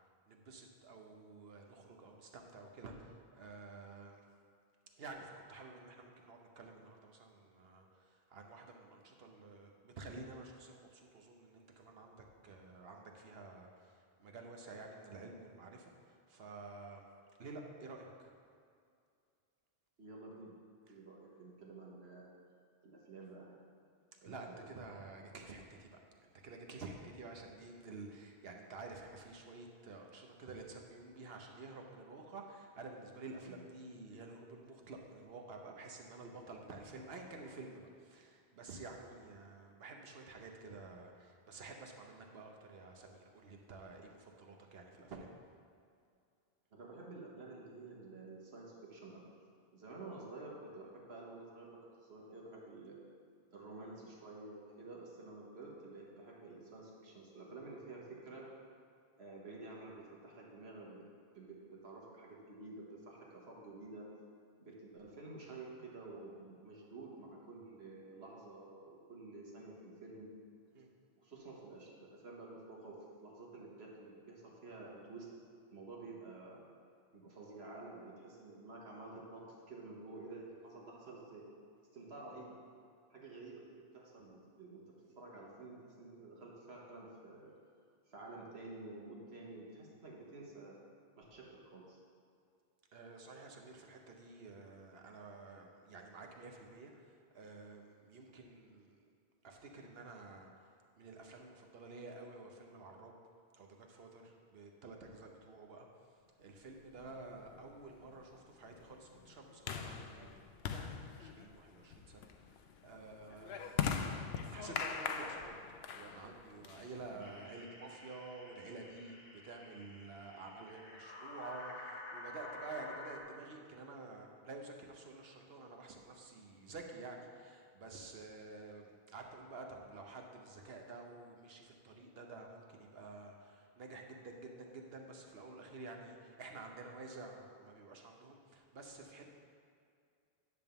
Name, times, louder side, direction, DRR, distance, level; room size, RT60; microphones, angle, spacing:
voice 1, 0.3-4.3 5.0-17.0 17.4-18.3 20.9-21.0 24.2-45.3 70.7-70.9 92.9-99.0 99.4-100.5 101.0-103.2 103.5-105.9 106.4-110.4 110.7-113.8 114.5-115.5 115.9-139.3, right 3 dB, 70° right, 2 dB, 1.1 m, -51 dB
voice 2, 20.0-20.5 20.9-22.3 22.8-23.5 24.2-24.7 33.4-33.6 46.7-49.3 49.7-53.0 53.5-58.5 59.2-61.0 61.3-64.1 64.6-70.3 71.2-75.3 75.7-76.7 77.1-81.5 81.9-82.6 83.1-87.5 88.1-90.8 91.2-92.0 117.1-117.3, right 2 dB, 90° right, -3 dB, 1.6 m, -51 dB
sound 1, 107.0-117.3, left 7 dB, 80° left, 0.8 m, -42 dB
sound 2, 117.2-123.2, left 2 dB, 50° left, 1.1 m, -50 dB
9.9 x 3.6 x 6.8 m, 2.3 s
omnidirectional pair, 1.1 m